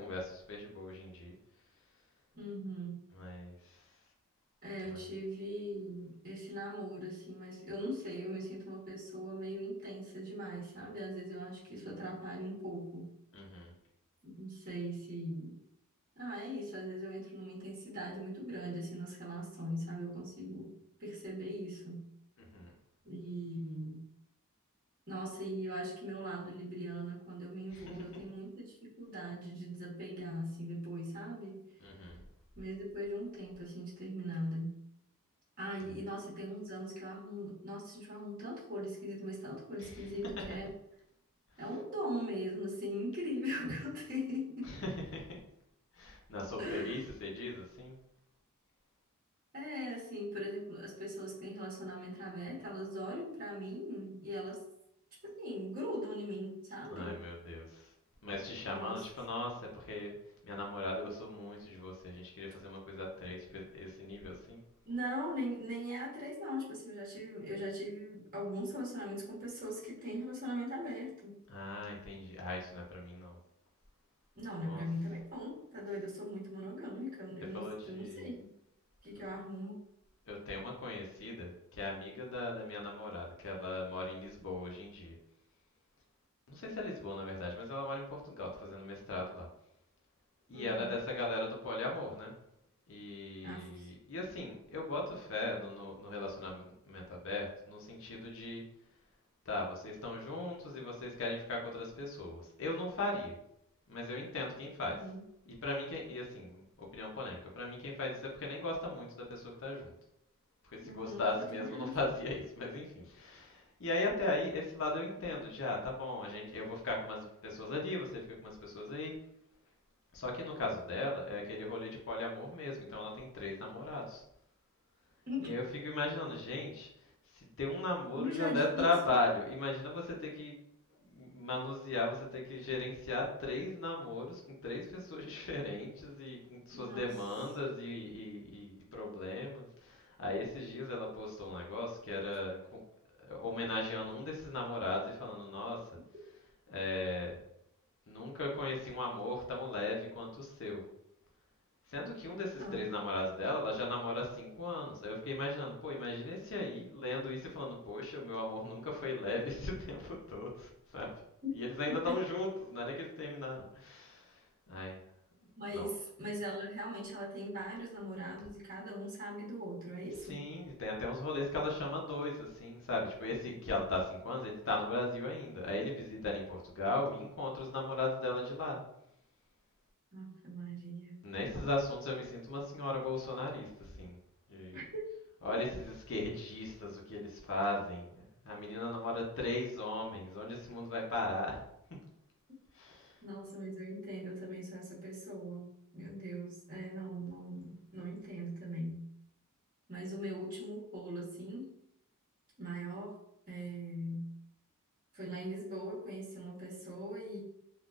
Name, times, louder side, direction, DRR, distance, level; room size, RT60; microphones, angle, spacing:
voice 1, 0.0-1.3 3.1-3.8 4.8-5.0 13.3-13.7 22.5-22.7 27.7-27.9 31.8-32.2 39.8-40.1 40.4-40.5 44.7-45.4 45.9-48.0 56.9-57.9 58.2-60.1 60.4-64.6 71.5-73.4 74.6-74.8 77.5-78.3 80.3-85.2 86.5-89.5 90.5-92.3 92.9-98.6 99.5-103.4 103.9-105.0 105.5-109.9 110.7-119.1 120.1-124.2 125.4-126.9 127.3-130.5 131.1-142.8 143.2-145.9 146.7-147.4 148.1-150.8 151.9-161.1 161.5-165.0 165.7-165.9 170.3-178.8 181.2-184.2 184.5-184.8 185.4-191.6 192.7-193.2, left 2 dB, 60° left, -1 dB, 0.7 m, -38 dB
voice 2, 2.3-3.0 4.6-13.1 14.2-15.6 16.2-20.7 21.0-22.0 23.0-24.0 25.1-31.6 32.6-34.8 35.6-40.7 41.6-44.7 46.6-47.1 49.5-54.6 55.2-57.2 58.7-59.0 64.8-71.3 74.3-78.3 79.0-79.8 90.5-90.9 93.4-93.9 104.8-105.2 110.8-112.0 125.3-125.5 128.1-129.2 136.7-137.1 152.6-152.9 161.4-161.5 161.9-162.2 165.6-170.4 180.1-181.2 184.7-185.1 185.5-185.6 193.2-199.0 199.9-201.7 202.6-203.2 203.5-204.3 205.1-207.4, equal, 40° right, -6 dB, 1.2 m, -41 dB
3.7 x 2.3 x 2.4 m, 0.77 s
head